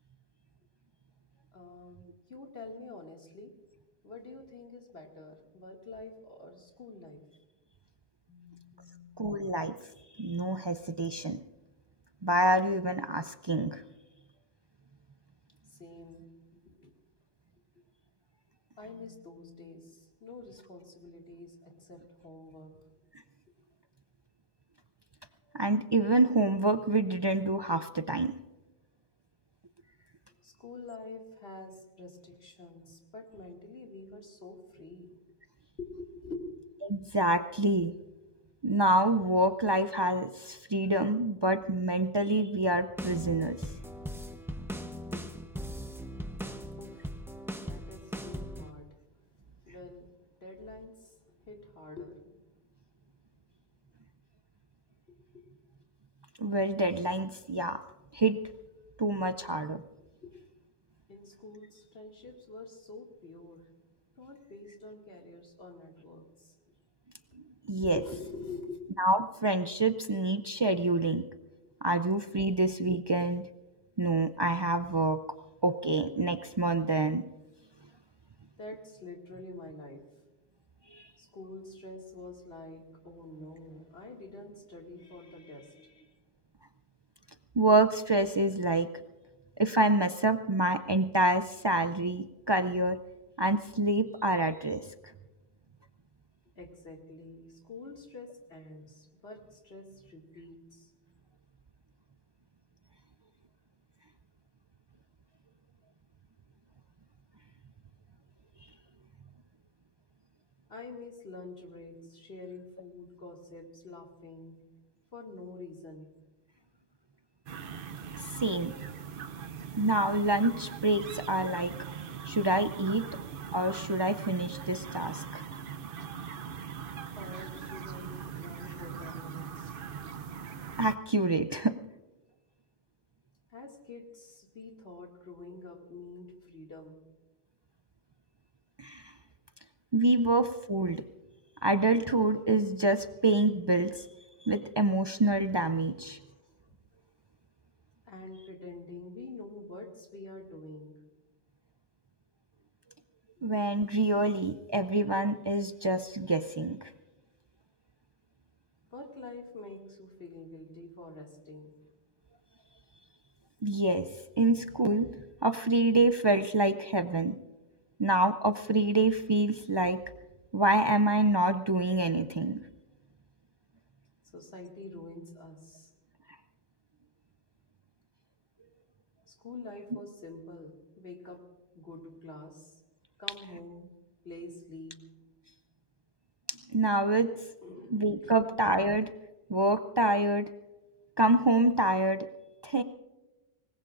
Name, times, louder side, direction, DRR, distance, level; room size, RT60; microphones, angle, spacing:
voice 1, 1.5-3.5 4.0-7.2 8.3-9.2 15.7-16.3 16.6-16.9 18.8-22.7 30.4-35.1 35.8-36.5 45.1-45.2 45.9-46.1 46.8-47.1 47.6-48.9 49.6-50.1 50.4-51.1 51.5-52.3 55.3-55.4 60.2-60.4 61.1-63.6 64.2-66.5 67.8-68.9 71.5-71.6 78.6-80.0 81.2-86.1 96.6-100.9 110.7-114.5 115.1-116.1 127.2-129.8 133.5-137.0 148.1-150.9 158.9-161.7 174.3-175.9 179.3-181.4 181.7-182.7 183.2-183.9 184.2-185.0 187.6-187.9 188.2-188.5, left 2 dB, 70° left, 1 dB, 2.5 m, -46 dB
voice 2, 9.2-9.7 10.2-11.4 12.2-13.8 25.5-28.3 36.8-37.9 38.6-43.6 56.4-57.8 58.1-58.4 59.0-59.8 67.7-68.0 69.0-71.2 71.8-73.5 74.0-75.2 75.6-77.2 80.9-81.0 87.6-88.9 89.6-93.0 93.4-94.8 118.4-118.7 119.8-121.7 122.3-123.1 123.5-125.4 130.8-131.8 138.8-139.0 139.9-141.0 141.6-144.0 144.4-146.2 153.4-156.8 163.6-164.0 164.4-165.1 165.4-167.3 168.0-170.0 170.5-172.6 186.5-187.3 187.9-189.1 189.5-190.5 191.2-192.3 192.6-192.8, right 2 dB, 40° right, 10 dB, 0.3 m, -27 dB
sound 1, 42.9-48.7, equal, ahead, 0.8 m, -39 dB
sound 2, 117.5-131.0, right 7 dB, 60° right, 0.8 m, -41 dB
25.0 x 20.0 x 2.5 m, 1.1 s
omnidirectional pair, 1.1 m